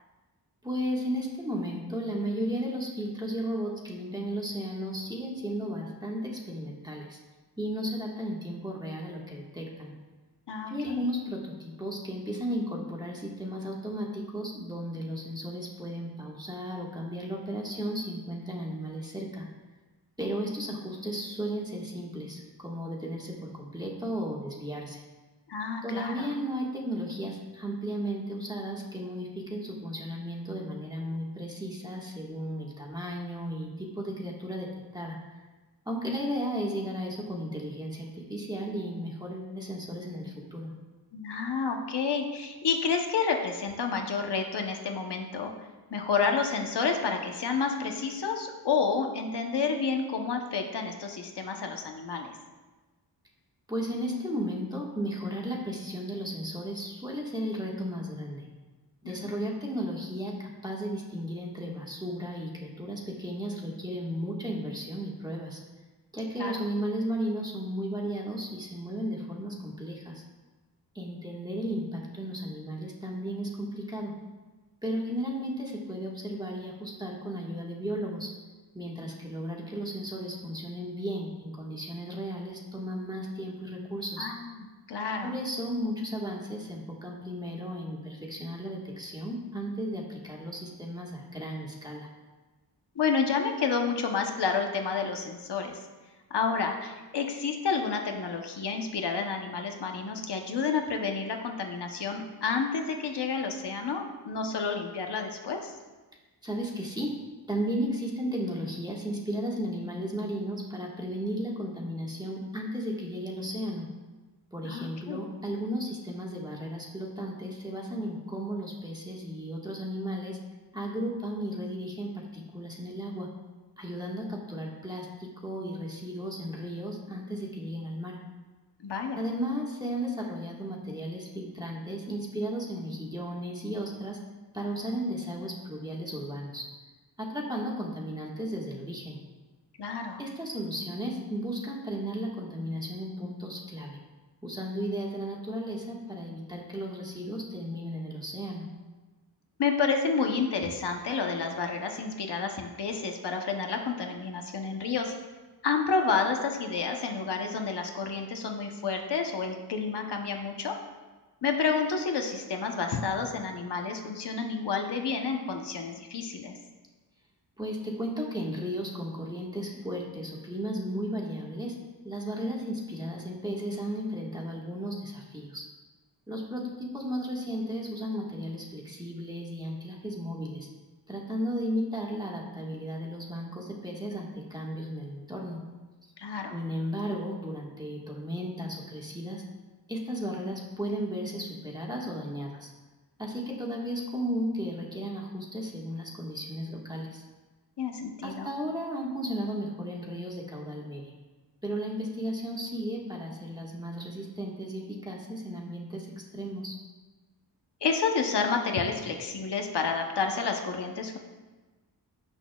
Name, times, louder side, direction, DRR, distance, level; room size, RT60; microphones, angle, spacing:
voice 1, 0.6-7.2 7.6-9.9 10.7-19.4 20.2-25.0 25.8-34.7 34.9-35.4 35.8-40.7 53.7-58.5 59.0-65.6 66.1-70.2 70.9-74.1 74.8-78.3 78.7-84.3 85.2-92.1 106.4-107.1 107.5-113.8 114.5-120.4 120.7-123.3 123.8-128.2 129.2-134.2 134.5-136.6 137.2-139.2 140.2-144.0 144.4-148.7 167.6-171.7 172.0-175.6 176.3-180.7 181.1-185.6 186.5-189.4 189.9-192.7 193.2-197.2 198.2-201.2 201.6-206.1 206.3-206.7, equal, 10° right, -2 dB, 1.5 m, -34 dB
voice 2, 10.5-11.0 25.5-26.3 41.1-45.5 45.9-52.3 59.0-59.3 66.4-66.6 84.2-84.6 84.9-85.4 93.0-95.8 96.3-105.8 114.6-115.2 128.8-129.2 139.8-140.2 149.6-155.1 155.6-160.8 161.4-166.5 186.2-186.5 197.8-198.5 207.8-211.2, left 5 dB, 75° left, 3 dB, 1.0 m, -30 dB
16.5 x 6.2 x 2.3 m, 1.2 s
wide cardioid pair, 130°, 41 cm